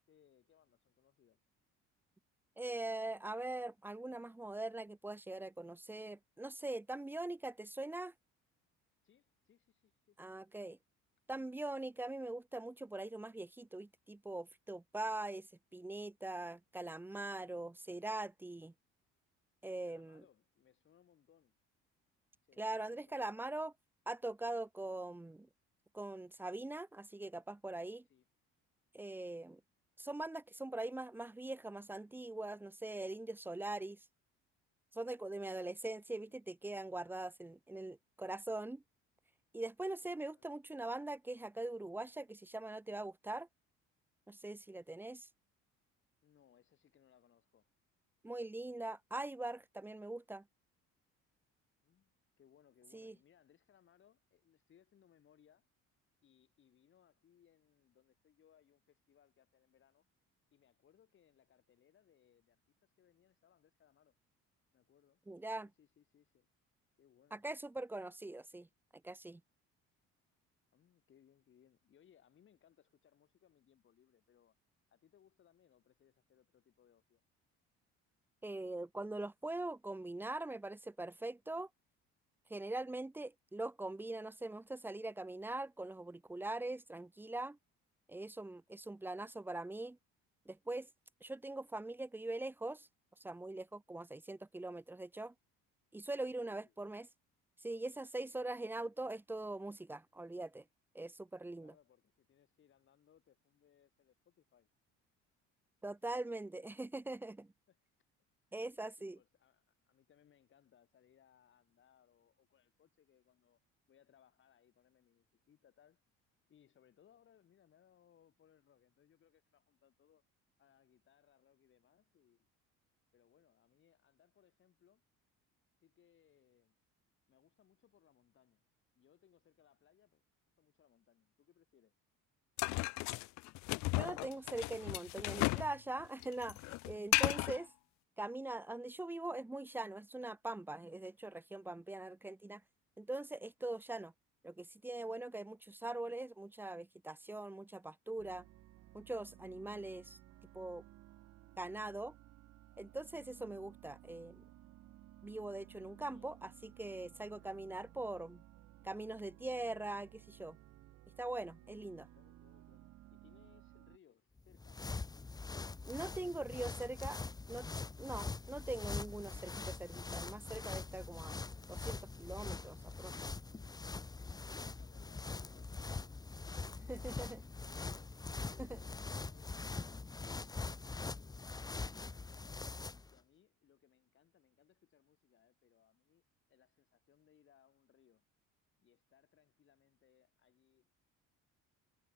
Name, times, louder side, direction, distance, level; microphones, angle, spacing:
voice 1, 0.1-1.4 9.0-10.2 15.0-15.3 19.8-21.5 22.4-22.8 23.1-23.4 28.0-28.3 35.6-36.1 40.3-40.5 46.2-47.7 51.8-55.6 56.2-60.1 60.5-64.2 64.7-65.2 65.6-66.5 67.0-67.4 70.7-74.6 74.9-77.2 96.5-96.7 101.6-104.7 107.7-107.8 108.4-113.6 113.9-116.0 116.5-120.2 120.6-122.5 123.1-125.0 125.8-126.7 127.3-128.7 129.0-130.2 130.6-131.9 156.1-156.4 157.3-157.6 161.6-164.8 173.5-173.9 174.3-178.1 178.5-182.6 183.1-186.2 186.5-188.2 188.8-190.9, left 9 dB, 40° left, 7.5 m, -69 dB
voice 2, 2.6-8.1 10.2-10.8 11.3-15.5 15.7-18.7 19.6-20.2 22.6-23.7 24.1-25.5 25.9-28.0 28.9-29.6 30.0-34.0 34.9-38.8 39.5-43.5 44.3-45.3 48.2-50.4 52.9-53.1 65.3-65.7 67.3-68.7 69.0-69.4 78.4-81.7 82.5-87.6 88.1-90.0 90.5-90.9 91.2-92.9 93.2-95.3 95.9-97.1 97.6-100.6 100.9-101.7 105.8-107.5 108.5-109.2 134.0-137.7 138.2-142.6 143.0-144.1 144.4-148.5 148.9-150.2 150.5-150.8 151.6-152.1 152.8-154.4 155.2-158.4 158.8-160.6 161.2-162.1 165.8-167.2 167.5-167.7 168.0-171.4 171.7-173.1 176.9-177.4 178.6-178.8, right 2 dB, 5° right, 0.7 m, -42 dB
sound 1, 132.6-135.7 136.0-137.6, left 23 dB, 70° left, 0.5 m, -35 dB
sound 2, 148.2-164.0, right 14 dB, 65° right, 7.9 m, -59 dB
sound 3, 164.4-183.1, left 3 dB, 15° left, 1.2 m, -43 dB
cardioid pair, 135°, 29 cm